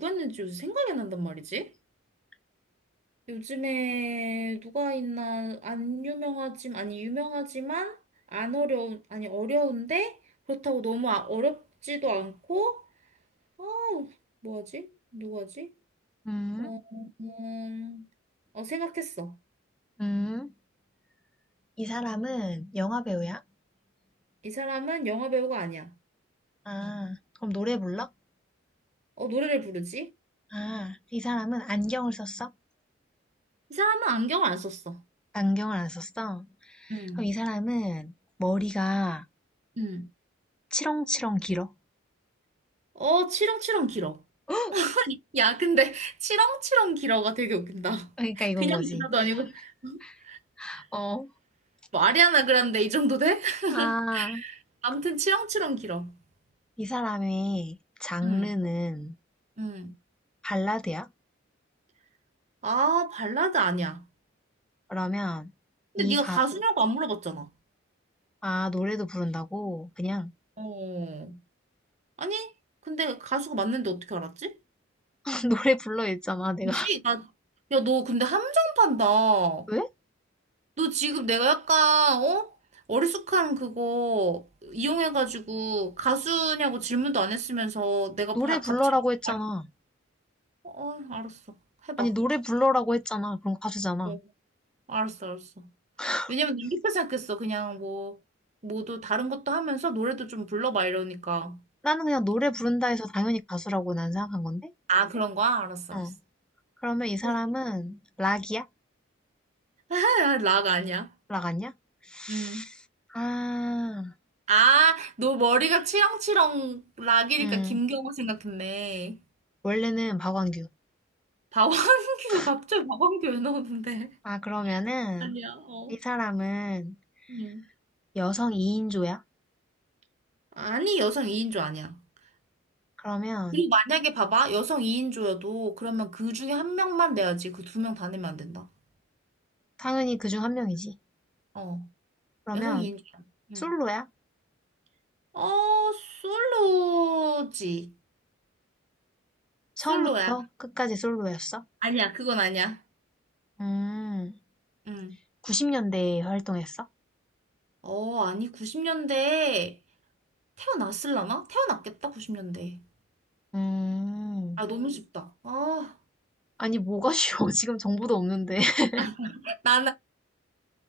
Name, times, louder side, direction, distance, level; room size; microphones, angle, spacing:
voice 1, 0.0-1.7 3.3-8.0 8.3-10.2 10.5-12.8 13.6-14.1 14.4-14.9 15.1-15.7 16.6-18.1 18.5-19.4 24.4-25.9 29.2-30.1 33.7-35.0 36.9-37.3 39.8-40.1 43.0-44.2 44.7-48.1 48.4-50.0 50.2-50.4 50.7-50.8 51.9-54.5 54.8-56.1 58.2-58.5 59.6-59.9 62.6-64.0 65.9-67.5 70.6-71.4 72.2-72.5 72.9-74.6 76.6-77.2 77.7-79.7 80.8-82.5 82.9-88.8 89.3-89.4 90.6-91.4 91.9-92.1 94.1-94.2 94.9-95.5 96.3-98.2 98.6-101.6 104.9-106.1 107.2-107.4 109.9-111.1 112.3-112.7 114.5-119.2 121.5-124.1 124.7-124.8 125.2-126.0 127.3-127.7 130.6-131.9 133.5-138.7 141.5-141.9 142.5-143.0 143.5-143.7 145.3-147.9 149.9-150.4 151.8-152.8 154.9-155.2 157.8-159.7 160.6-162.8 164.6-165.9 169.0-169.9, right 4 dB, 35° right, 0.7 m, -27 dB
voice 2, 16.3-16.7 20.0-20.5 21.8-23.4 26.7-28.1 30.5-32.5 35.3-38.1 38.4-39.3 40.7-41.7 44.5-44.7 48.2-49.1 50.0-50.2 50.6-51.3 53.7-54.4 56.8-59.2 60.4-61.1 64.9-65.5 66.0-66.4 68.4-70.3 75.2-76.9 79.7-79.9 88.3-89.7 92.0-94.2 96.0-96.3 101.8-104.7 105.9-106.2 106.8-108.7 111.3-111.7 112.0-112.8 113.1-114.1 117.4-117.8 119.6-120.7 122.3-122.5 124.2-125.4 125.9-127.0 127.3-127.4 128.1-129.2 133.0-133.6 139.8-140.9 142.5-142.9 143.5-144.1 149.8-151.6 153.6-154.4 155.4-156.9 163.5-164.6 166.6-169.1, left 1 dB, 5° left, 0.4 m, -29 dB
3.8 x 3.0 x 3.5 m
head